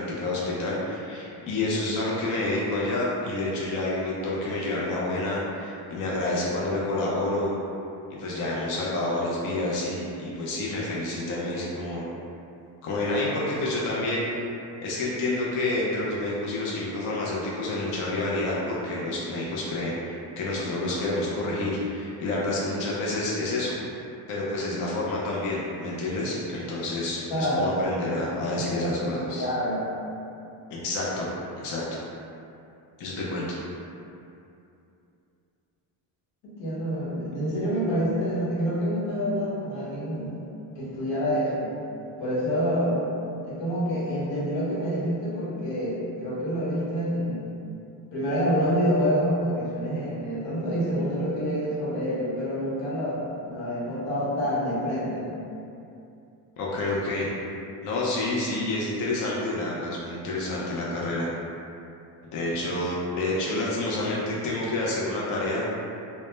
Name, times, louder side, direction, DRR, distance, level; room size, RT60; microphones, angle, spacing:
voice 1, 0.0-7.5 8.2-12.0 12.8-14.4 14.8-23.7 24.3-29.5 30.7-31.3 31.6-31.8 33.0-33.6 56.6-57.3 57.8-61.3 62.3-65.6, left 2 dB, 45° left, -5 dB, 0.5 m, -28 dB
voice 2, 27.3-27.7 28.1-29.8 36.4-40.3 40.8-41.7 42.2-43.0 43.4-47.5 48.1-55.3, equal, 80° left, -7 dB, 0.9 m, -27 dB
2.1 x 2.0 x 2.9 m, 2.7 s
cardioid pair, 105°, 44 cm